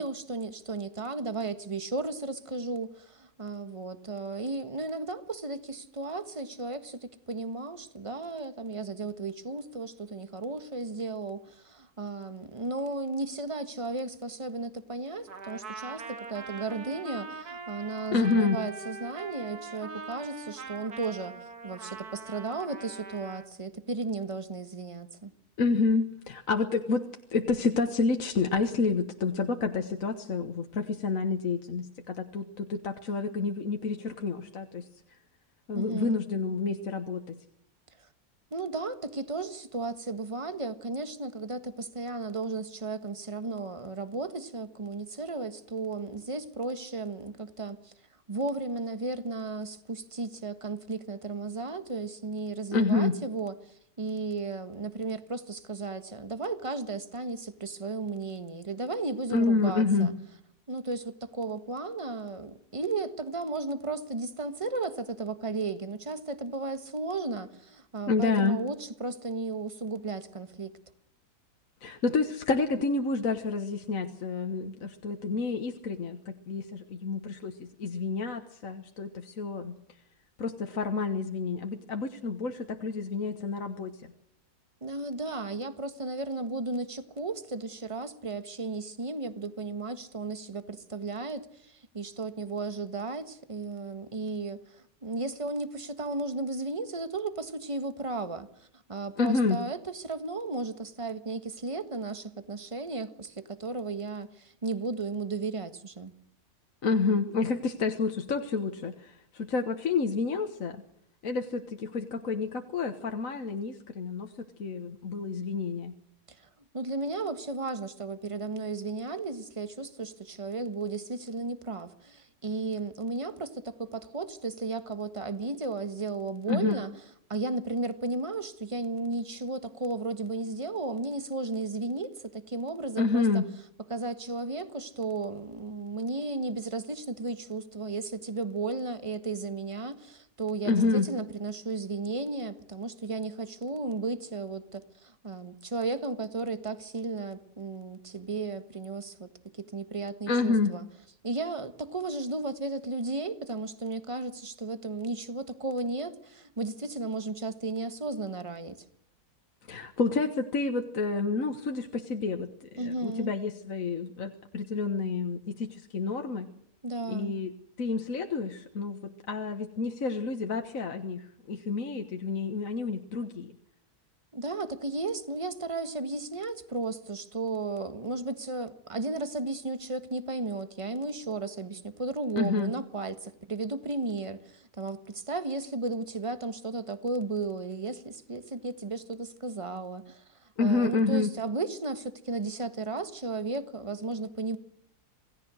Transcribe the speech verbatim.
что не, что не так, давай я тебе еще раз расскажу. А, Вот. э, И, ну, иногда после таких ситуаций человек все-таки понимал, что да, я там, я задел твои чувства, что-то нехорошее сделал. А, Но не всегда человек способен это понять, потому что часто какая-то гордыня, она Мгм. затмевает сознание, и человеку кажется, что он тоже вообще-то пострадал в этой ситуации, это перед ним должны извиняться. Мгм. А вот, э, вот эта ситуация личная, а если вот это у тебя была какая-то ситуация в в профессиональной деятельности, когда тут, тут и так человека не, вы- не перечеркнешь, да, то есть вы- Мгм. вынужден вместе работать. Ну да, такие тоже ситуации бывали. Конечно, когда ты постоянно должен с человеком все равно работать, э, коммуницировать, то здесь проще м, как-то вовремя, наверное, спустить э, конфликт на тормоза, то есть не развивать Мгм. его и, э, например, просто сказать, э, давай каждый останется при своем мнении, или давай не будем Мгм. ругаться. Мгм. Ну, то есть вот такого плана. Или тогда можно просто дистанцироваться от этого коллеги, но часто это бывает сложно, а, Да. поэтому лучше просто не усугублять конфликт. Ну, то есть с коллегой ты не будешь дальше разъяснять, э, что это не искренне, как если ж ему пришлось из- извиняться, что это все просто формальные извинения. Обы- Обычно больше так люди извиняются на работе. Да, да, я просто, наверное, буду начеку в следующий раз при общении с ним, я буду понимать, что он из себя представляет и что от него ожидать. И, э, и если он не посчитал нужным извиниться, это тоже, по сути, его право. А, Просто Мгм. это все равно может оставить некий след на наших отношениях, после которого я не буду ему доверять уже. Мгм. И как ты считаешь лучше? Что вообще лучше? Чтобы человек вообще не извинялся? Или все-таки хоть какое-никакое, формально, неискренне, но все-таки было извинение? Ну, для меня вообще важно, чтобы передо мной извинялись, если я чувствую, что человек был действительно неправ. И у меня просто такой подход, что если я кого-то обидела, сделала больно, Мгм. а я, например, понимаю, что я ничего такого вроде бы не сделала, мне несложно извиниться, таким образом просто Мгм. показать человеку, что м, мне не безразличны твои чувства, если тебе больно, и это из-за меня, то я действительно Мгм. приношу извинения, потому что я не хочу быть э, вот а, человеком, который так сильно м, тебе принес вот какие-то неприятные чувства. Мгм. И я такого же жду в ответ от людей, потому что мне кажется, что в этом ничего такого нет. Мы действительно можем часто и неосознанно ранить. Получается, ты вот, э, ну, судишь по себе. Вот, э, у Мгм. тебя есть свои оп определенные этические нормы, Да. и ты им следуешь. Ну вот, а ведь не все же люди вообще о них их имеют, или у не они у них другие. Да, так и есть. Ну, я стараюсь объяснять просто, что, может быть, э, один раз объясню, человек не поймет, я ему еще раз объясню по-другому, на Мгм. пальцах, приведу пример. Там, а вот представь, если бы у тебя там что-то такое было, или если, с- если бы я тебе что-то сказала. Мгм. А, Ну, то Мгм. есть обычно все-таки на десятый раз человек, возможно,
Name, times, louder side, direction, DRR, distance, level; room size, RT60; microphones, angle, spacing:
voice 1, 0.0-25.3 35.7-36.2 38.5-47.9 48.3-60.1 60.7-70.7 84.8-106.1 116.3-116.4 116.7-126.9 127.3-133.3 133.9-149.3 149.6-150.8 151.2-158.8 162.8-163.3 166.8-167.3 174.3-190.2 190.6-194.6, right 3 dB, 20° right, 10 dB, 1.5 m, -34 dB
Trumpet, 15.3-23.5, right 4 dB, 80° right, 2.4 m, -42 dB
voice 2, 18.1-18.6 25.6-34.9 35.7-37.4 52.7-53.2 59.3-60.1 68.1-68.6 71.8-79.7 80.4-84.1 99.2-99.6 106.8-110.8 111.2-114.3 114.6-115.9 126.5-126.8 133.0-133.5 140.6-141.1 150.3-150.7 159.7-166.5 167.1-167.5 167.8-173.5 182.4-182.7 190.6-191.3, left 4 dB, 60° left, 5 dB, 1.8 m, -29 dB
27.5 x 18.5 x 6.4 m, 0.73 s
omnidirectional pair, 1.6 m